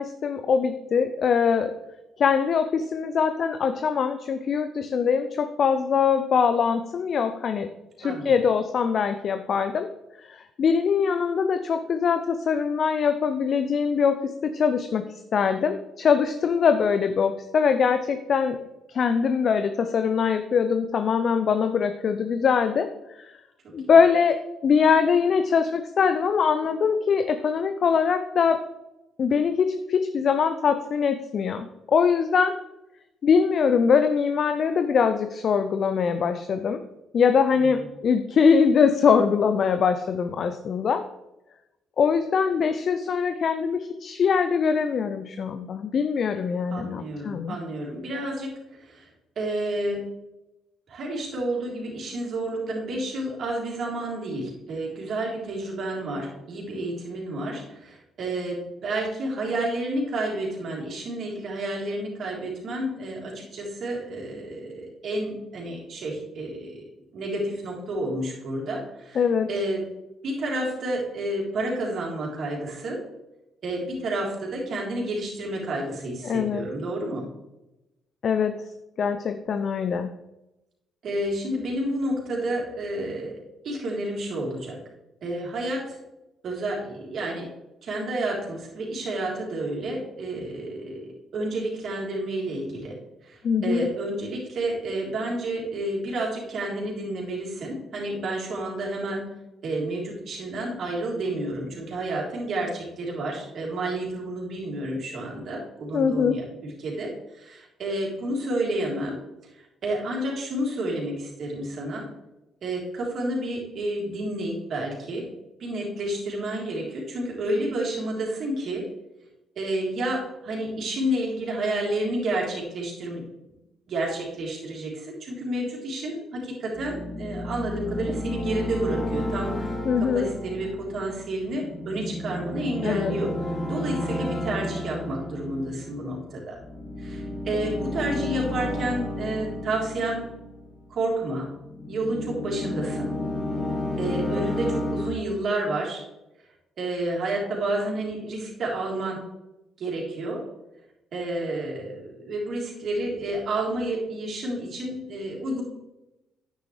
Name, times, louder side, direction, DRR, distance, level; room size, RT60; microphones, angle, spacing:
voice 1, 0.0-1.7 2.2-7.7 8.0-9.9 10.3-15.0 15.3-18.6 18.9-22.9 23.2-23.3 23.7-28.6 29.2-32.5 33.2-36.8 37.1-41.0 42.0-47.6 69.2-69.5 76.2-76.7 78.2-78.5 79.0-80.1 93.4-93.9 105.9-106.4 129.9-130.3 132.8-133.1, left 6 dB, 50° left, 9 dB, 0.6 m, -22 dB
voice 2, 8.0-8.4 37.7-37.8 46.7-49.1 49.4-50.0 50.9-66.8 67.1-69.9 70.2-73.0 73.6-77.3 81.0-83.4 83.6-84.8 85.2-86.0 86.4-87.5 87.8-93.0 93.2-99.3 99.6-109.2 109.4-112.1 112.6-115.3 115.6-118.9 119.6-123.2 123.9-136.6 137.0-140.3 140.9-141.5 141.9-143.2 144.0-146.0 146.8-149.2 149.8-150.4 151.1-155.6, right 1 dB, 50° right, -2 dB, 3.5 m, -30 dB
sound 1, 126.7-141.0 141.6-145.1, left 1 dB, 15° left, 2.3 m, -32 dB
10.5 x 9.3 x 3.3 m, 0.95 s
figure-of-eight pair, 45°, 0 cm